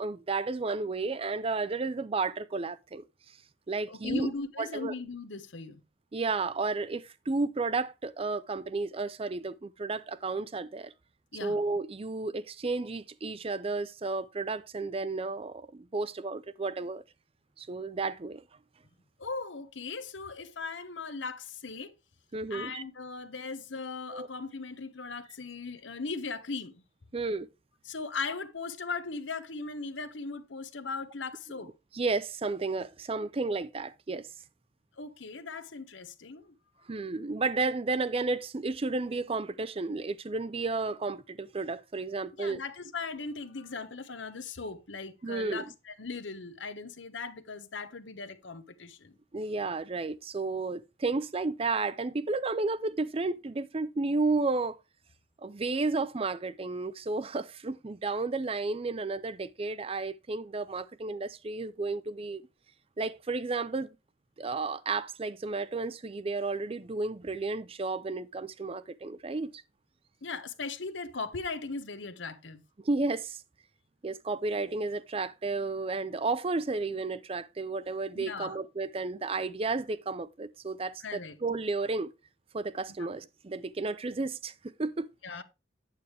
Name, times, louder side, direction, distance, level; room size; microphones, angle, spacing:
voice 1, 0.0-3.0 3.7-4.3 4.6-4.9 6.1-10.9 11.4-17.0 17.6-18.4 22.3-22.8 24.1-24.3 27.1-27.5 31.9-34.3 36.9-42.6 45.2-45.7 49.3-54.8 55.4-62.4 63.0-64.0 64.4-69.6 72.8-73.4 74.0-82.1 82.5-85.1, right 3 dB, 30° right, 0.4 m, -32 dB
voice 2, 3.9-5.8 11.3-11.6 19.2-21.9 22.5-26.8 27.8-31.7 35.0-36.5 42.3-49.1 70.2-72.6 78.1-78.6 81.0-81.4 85.2-85.4, left 4 dB, 70° left, 1.0 m, -38 dB
9.2 x 8.1 x 3.3 m
head